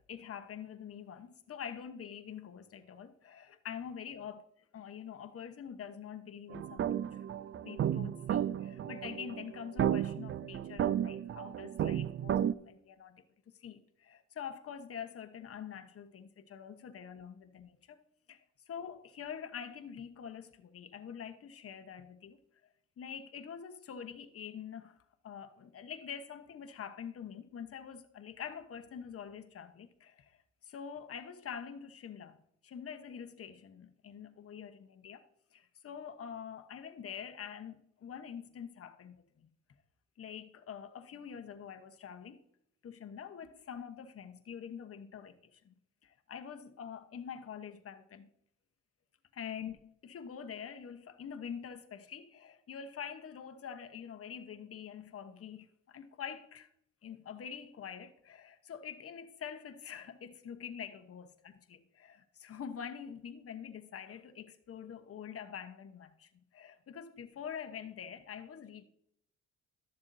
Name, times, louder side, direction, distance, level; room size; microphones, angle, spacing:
voice 1, 0.1-7.0 7.5-13.2 13.6-18.0 18.3-22.4 23.0-35.2 35.5-39.5 40.2-42.5 42.8-45.7 46.0-48.3 49.3-56.7 57.0-68.8, left 7 dB, 50° left, 1.0 m, -46 dB
sound 1, 6.5-12.5, right 10 dB, 45° right, 0.4 m, -33 dB
12.5 x 7.0 x 2.7 m
cardioid pair, 90°, 30 cm